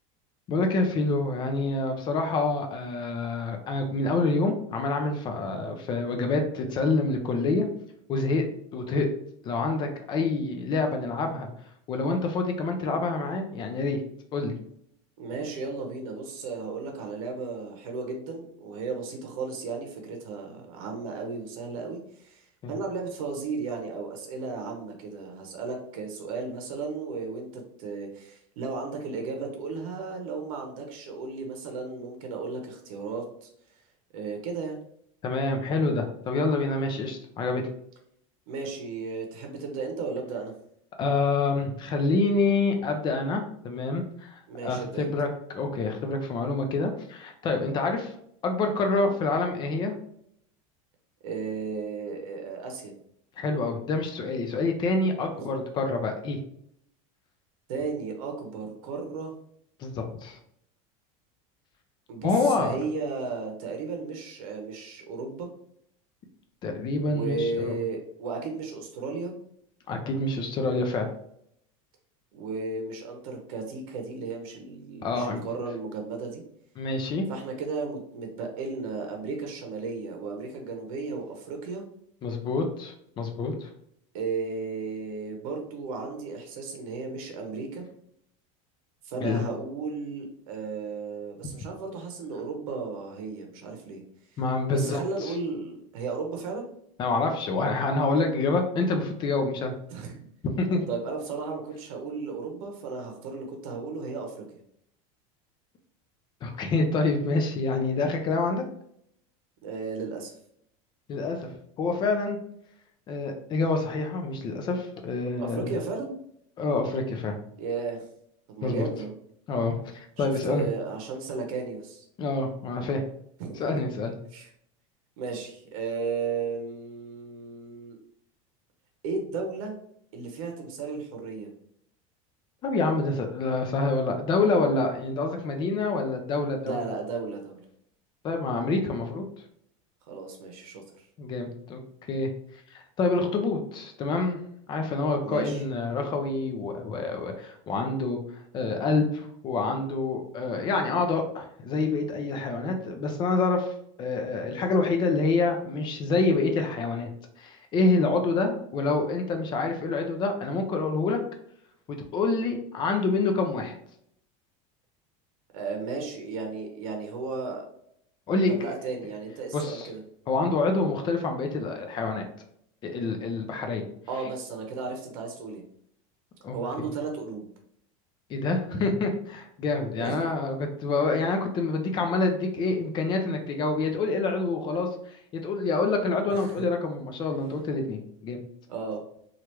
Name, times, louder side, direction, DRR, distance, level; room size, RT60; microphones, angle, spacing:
voice 1, 0.5-7.7 8.1-8.5 8.7-9.1 9.4-11.5 11.9-14.0 14.3-14.6 22.6-22.7 35.2-37.6 41.0-48.1 48.4-49.9 53.4-56.4 59.8-60.4 62.2-62.8 66.6-67.8 69.9-71.1 75.0-75.5 76.8-77.3 82.2-83.7 89.2-89.4 94.4-95.4 97.0-99.7 100.4-100.8 106.4-108.6 111.1-111.5 111.8-112.4 113.1-115.7 116.6-117.4 118.6-118.9 119.5-120.7 122.2-123.0 123.6-124.2 132.6-136.9 138.2-139.2 141.2-144.4 144.7-157.1 157.4-161.2 162.1-163.7 168.3-168.5 169.5-169.9 170.3-172.3 172.8-173.8 176.4-176.6 178.3-188.4, left 3 dB, 25° left, 5 dB, 0.4 m, -27 dB
voice 2, 15.2-33.5 34.1-34.8 38.5-40.5 44.5-45.1 51.2-52.9 55.3-55.5 57.7-59.4 62.1-65.5 67.1-69.3 72.3-76.4 77.3-81.8 84.1-87.9 89.0-94.0 94.7-96.7 99.9-100.1 100.9-104.4 109.6-110.3 115.4-116.1 117.6-118.0 118.5-119.1 120.2-122.1 123.4-123.6 124.3-124.5 125.2-128.0 129.0-129.7 130.1-131.5 136.6-137.6 140.1-140.8 145.2-145.6 165.5-167.7 168.5-170.0 174.1-175.6 176.5-177.5 180.0-180.2 186.3-186.7 188.7-189.0, right 4 dB, 85° right, 3 dB, 0.7 m, -34 dB
3.2 x 2.4 x 2.9 m, 0.70 s
supercardioid pair, 155°, 17 cm